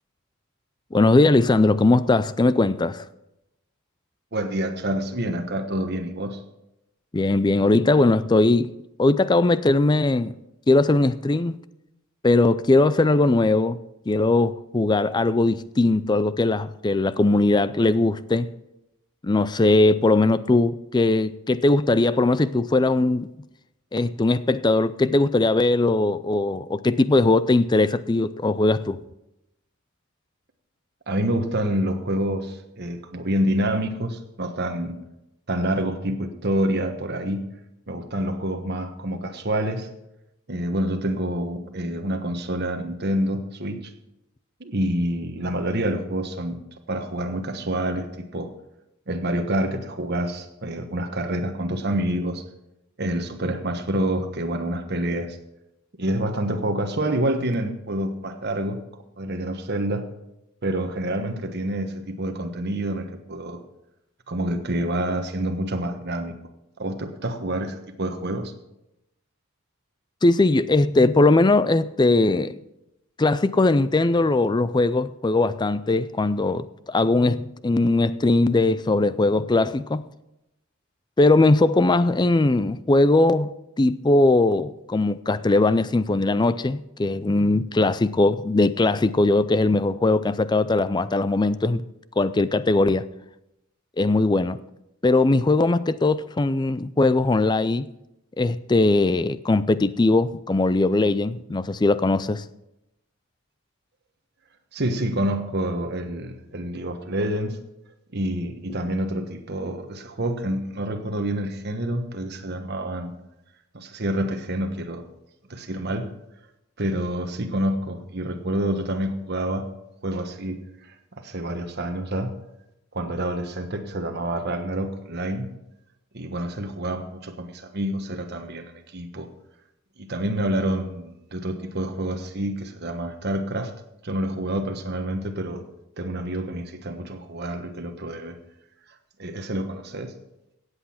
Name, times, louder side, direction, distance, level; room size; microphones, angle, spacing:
voice 1, 0.9-3.0 7.1-8.7 9.0-10.4 10.7-11.6 12.2-13.8 14.1-18.5 19.2-23.3 23.9-29.0 70.2-72.6 73.2-80.0 81.2-83.5 83.8-91.8 92.2-93.0 94.0-94.6 95.0-97.9 98.4-102.4, left 2 dB, 20° left, 0.4 m, -20 dB
voice 2, 4.3-6.4 31.1-35.0 35.5-37.5 37.9-39.9 40.5-43.9 44.6-46.6 46.9-48.5 49.1-52.4 53.0-55.4 56.0-58.8 59.2-60.0 60.6-63.6 64.3-66.4 66.8-68.5 104.7-107.6 108.1-113.1 113.7-115.1 115.5-116.1 116.8-119.7 120.0-122.3 122.9-125.5 126.1-129.3 130.0-133.7 134.0-135.6 136.0-138.4 139.2-140.1, right 1 dB, 50° right, 1.2 m, -27 dB
16.0 x 8.2 x 5.8 m
head